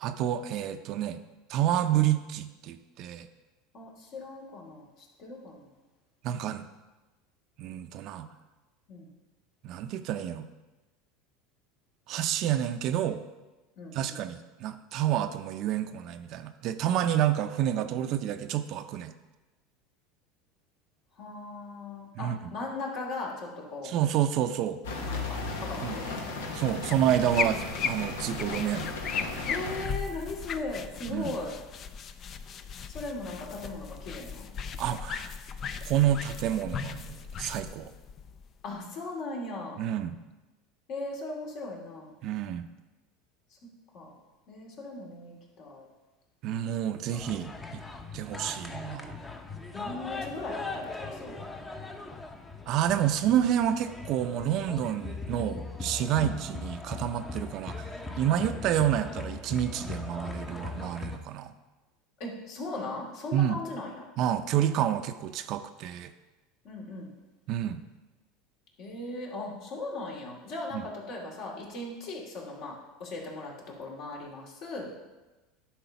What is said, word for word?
あと、えっとね、タワーブリッジって言って、あ、知らんかな。知ってるかな。なんか、うーんとな、うん。なんて言ったらいいんやろ。橋やねんけど、うん。確かにな、タワーとも言えんくもないみたいな。で、たまになんか船が通るときだけちょっと開くねん。はあ。あ、うん。真ん中がちょっとこそうそうそうそう。う、あ、わかった。そう、その間は、あの、通行止めやねん。えー、何それ。すごい。それもなんか建物が綺麗な。あ、この建物、最高。あ、そうなんや。うん、えー、それ面白いな。うん。そっか。えー、それも見に行きたい。もう、ぜひ、行ってほしい。何日ぐらいあったっけ、それ。ああ、でもその辺は結構もうロンドンの市街地に固まってるから、今言ったようなやったら一日で回れるは回れるかな。え、そうなんそんな感うん。じなんや。まあ、距離感は結構近くて、うんうん。うん。ええ、あ、そうなんや。じゃあなんか例えばさ、一日そのまあ教えてもらったところ回ります。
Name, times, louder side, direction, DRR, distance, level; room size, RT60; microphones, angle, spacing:
voice 1, 0.0-1.2 1.5-3.3 6.2-6.7 7.6-8.3 9.6-10.5 12.1-13.2 13.9-19.1 22.1-22.5 23.8-24.8 25.8-25.9 26.5-28.9 31.1-31.3 34.8-35.3 35.9-37.9 39.8-40.2 42.2-42.7 46.4-47.8 48.1-49.2 52.7-57.9 58.2-61.5 63.3-63.6 64.2-66.1 67.5-67.8 70.7-70.8, right 11 dB, 55° right, 9 dB, 0.5 m, -29 dB
voice 2, 3.7-5.7 8.9-9.1 13.8-14.2 21.2-23.9 25.0-26.4 29.4-31.5 32.9-34.5 38.6-39.8 40.9-42.1 43.5-43.6 43.9-44.2 44.5-45.8 49.7-51.4 56.2-56.4 58.2-58.7 62.2-64.1 66.6-67.1 68.8-74.9, left 2 dB, 60° left, -2 dB, 2.4 m, -38 dB
sound 1, 24.8-29.9, left 3 dB, 85° left, 1.1 m, -35 dB
sound 2, 26.8-38.8, left 6 dB, 40° left, 0.5 m, -37 dB
sound 3, 47.1-61.2, left 3 dB, 15° left, 0.8 m, -39 dB
10.5 x 3.9 x 5.7 m, 1.1 s
supercardioid pair, 100°, 0 cm